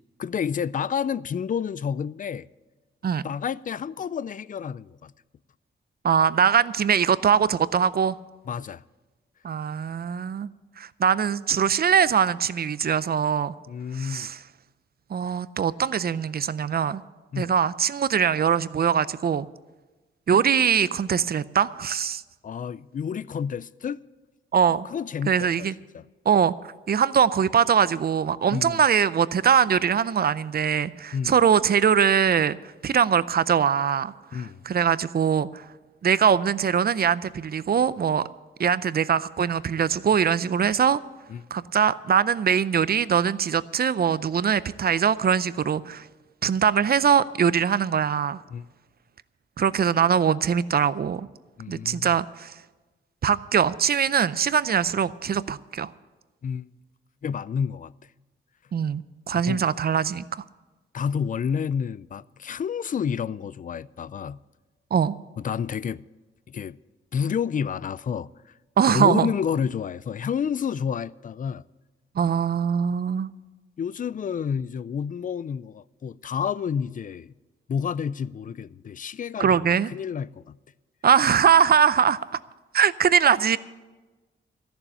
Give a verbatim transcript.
근데 이제 나가는 빈도는 적은데 응. 나갈 때 한꺼번에 해결하는 것 같아. 아, 나간 김에 이것도 하고 저것도 하고. 맞아. 아, 나는 주로 실내에서 하는 취미 위주여서, 음, 어, 또 어떤 게 재밌는 게 있었냐면, 음. 내가 친구들이랑 여럿이 모여가지고 요리 컨테스트를 했다? 아, 요리 컨테스트? 그건 어, 그래서 재밌겠다, 이게, 진짜. 어, 이게 한동안 거기 빠져가지고, 막 음, 엄청나게 뭐 대단한 요리를 하는 건 아닌데, 음, 서로 재료를 필요한 걸 가져와. 음, 그래가지고, 내가 없는 재료는 얘한테 빌리고, 뭐, 얘한테 내가 갖고 있는 거 빌려주고, 이런 식으로 해서, 음. 각자, 나는 메인 요리, 너는 디저트, 뭐, 누구는 에피타이저, 그런 식으로 분담을 해서 요리를 하는 거야. 음. 그렇게 해서 나눠 먹으면 재밌더라고. 근데 음, 진짜, 바뀌어. 취미는 시간 지날수록 계속 바뀌어. 음, 그게 맞는 것 같아. 음, 나도, 관심사가 달라지니까. 나도 원래는 막 향수 이런 거 좋아했다가, 어, 어, 난 되게 이게 무력이 많아서 배우는 거를 좋아해서 향수 좋아했다가, 아, 요즘은 이제 옷 모으는 것 같고, 다음은 이제 뭐가 될지 모르겠는데, 시계가 되면 그러게. 큰일 날 것 같아. 아, 큰일 나지.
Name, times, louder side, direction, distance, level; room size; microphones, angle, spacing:
voice 1, 0.2-2.5 3.2-5.1 8.5-8.8 13.7-14.3 17.3-17.5 22.4-24.0 24.8-25.7 25.9-26.0 28.5-28.8 31.1-31.3 34.3-34.6 41.3-41.5 48.5-48.7 51.6-52.1 56.4-56.7 57.2-57.9 59.3-59.7 60.9-64.4 65.4-66.0 66.5-66.8 67.1-68.3 68.9-71.6 73.8-77.3 77.7-80.6, left 7 dB, 40° left, 0.4 m, -29 dB
voice 2, 6.0-8.2 9.4-10.5 10.8-13.5 13.9-14.4 15.1-17.0 17.4-19.5 20.3-22.2 24.5-24.9 25.3-25.7 26.3-26.5 26.9-32.6 32.8-35.6 36.0-38.3 38.6-41.0 41.5-46.1 46.4-48.4 49.6-51.3 51.7-52.5 53.2-55.9 58.7-60.4 64.9-65.2 68.8-69.3 72.2-73.3 79.4-79.9 81.0-82.2 82.7-83.6, right 7 dB, 50° right, 0.5 m, -22 dB
14.5 x 7.0 x 9.9 m
wide cardioid pair, 100°, 21 cm